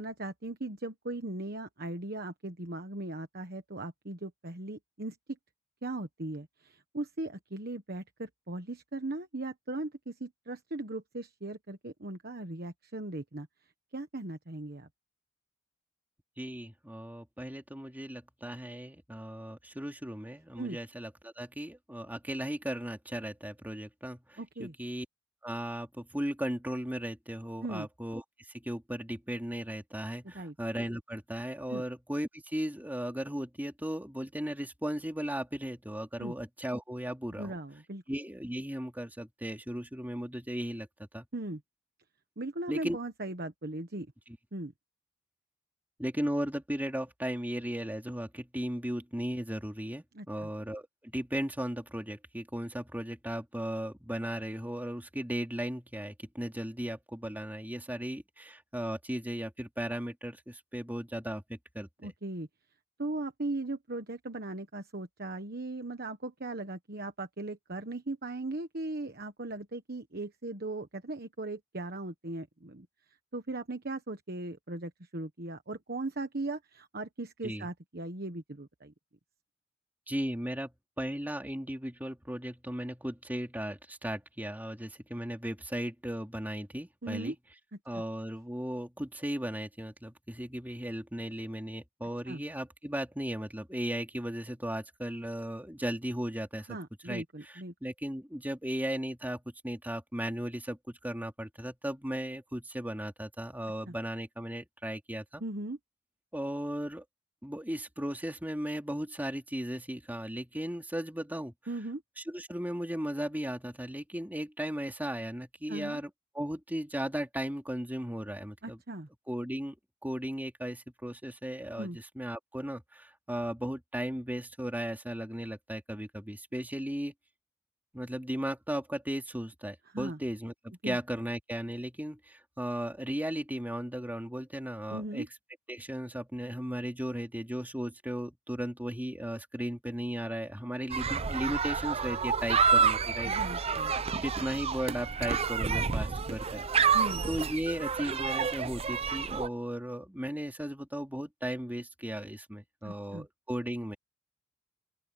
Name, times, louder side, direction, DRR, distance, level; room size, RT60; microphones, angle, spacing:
voice 1, 0.0-5.2 5.8-13.5 13.9-14.9 20.6-20.8 24.4-24.7 27.6-27.9 30.3-30.5 31.7-31.8 36.2-36.3 37.3-38.0 41.3-41.6 42.4-44.1 44.5-44.7 50.1-50.5 62.0-62.5 63.0-72.9 73.3-78.9 87.0-87.3 92.3-92.4 96.7-97.7 103.9-104.0 105.4-105.8 111.7-112.0 115.7-116.0 118.6-119.1 121.8-122.0 129.9-130.2 130.8-131.0 134.9-135.3 143.2-144.2 146.9-147.2 152.8-153.3, right 2 dB, 50° right, 1.3 m, -38 dB
voice 2, 16.4-25.0 25.4-28.2 28.5-37.6 38.1-41.3 42.7-43.0 46.0-62.1 77.4-77.7 80.1-80.7 81.0-87.4 87.9-96.8 97.0-105.4 106.3-107.0 107.4-111.5 112.3-116.1 116.3-118.8 119.3-119.7 120.0-127.1 127.9-135.3 135.7-143.3 144.2-146.6 147.3-154.0, equal, 10° right, 2.9 m, -36 dB
sound 1, 140.9-149.5, right 6 dB, 30° right, 0.5 m, -29 dB
open air
head